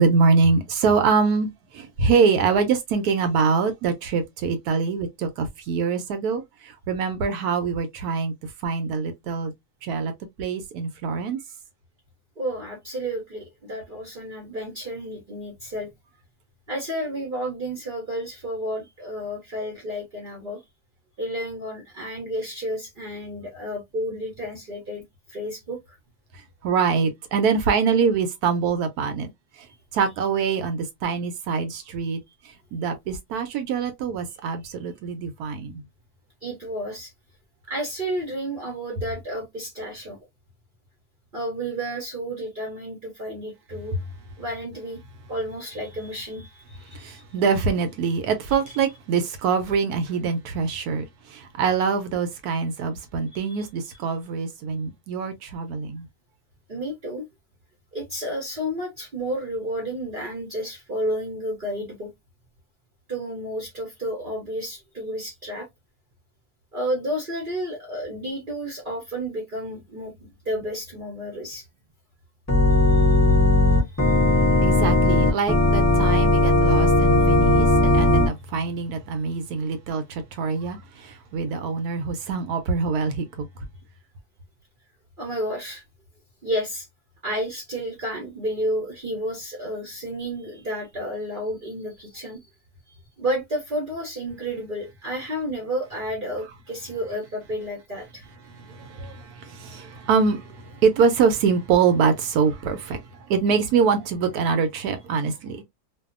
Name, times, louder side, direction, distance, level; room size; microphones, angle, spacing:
voice 1, 0.0-8.3 8.6-9.5 9.8-10.1 10.4-11.4 26.6-29.3 29.9-32.2 32.7-35.8 46.9-56.1 74.6-83.4 98.4-105.6, right 5 dB, 75° right, 1.0 m, -24 dB
voice 2, 12.4-15.9 16.7-20.6 21.2-25.8 36.4-37.1 37.7-40.2 41.3-44.0 44.4-45.0 45.3-46.5 56.7-57.3 57.9-62.1 63.1-65.7 66.7-71.6 72.9-73.0 73.9-74.1 85.2-85.8 86.4-86.9 87.2-92.4 93.2-98.3, equal, 45° right, 0.6 m, -31 dB
Organ, 72.5-78.3, left 1 dB, 25° left, 0.4 m, -18 dB
2.6 x 2.2 x 2.4 m
omnidirectional pair, 1.8 m